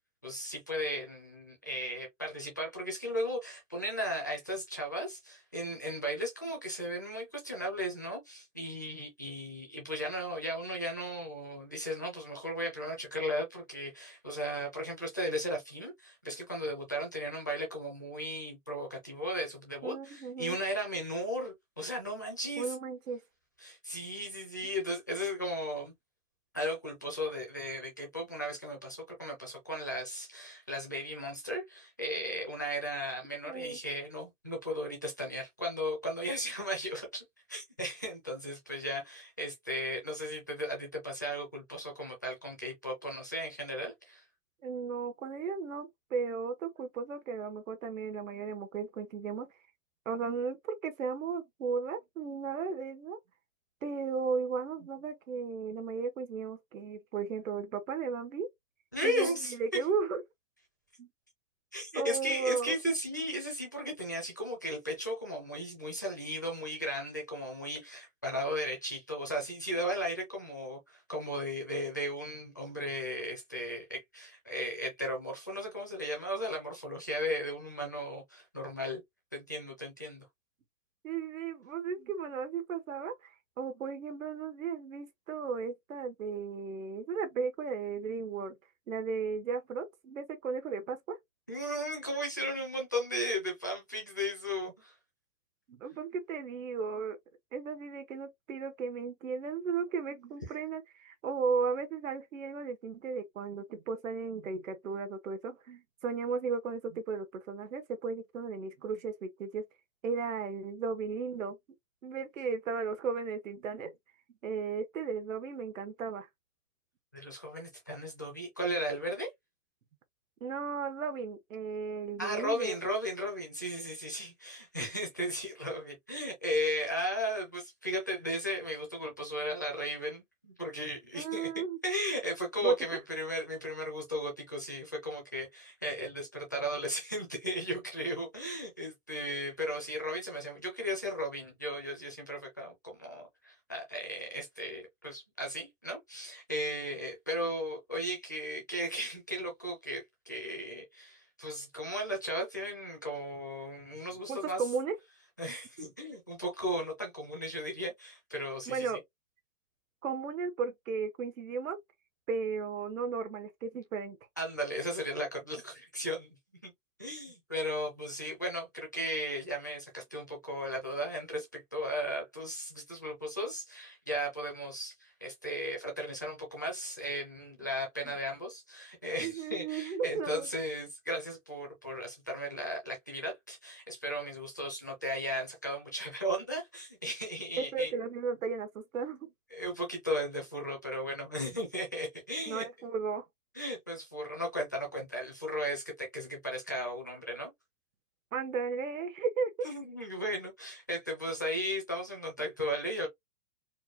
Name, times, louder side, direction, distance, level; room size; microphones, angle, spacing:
voice 1, 0.2-22.7 23.6-25.9 26.5-37.2 37.5-44.2 58.9-59.8 61.7-79.0 79.3-80.2 91.5-94.9 117.1-119.3 122.2-131.5 131.8-154.6 155.4-158.9 164.4-166.3 166.6-166.7 167.0-187.9 189.5-192.6 193.5-197.5 199.6-203.1, equal, 15° left, 0.4 m, -36 dB
voice 2, 19.8-20.6 22.6-23.2 33.4-33.8 44.6-49.5 50.1-53.2 53.8-58.5 59.0-60.2 61.0-61.1 61.9-62.8 81.0-88.5 88.9-91.2 95.7-97.2 97.5-109.6 110.0-111.6 112.0-113.9 114.4-116.3 120.4-122.7 131.1-131.8 132.6-133.0 154.3-155.0 158.7-159.0 160.0-161.8 162.3-164.2 179.2-180.5 187.6-189.3 192.5-193.3 198.3-199.7, right 5 dB, 75° right, 1.2 m, -35 dB
4.4 x 2.2 x 3.0 m
hypercardioid pair, 180°, 40 cm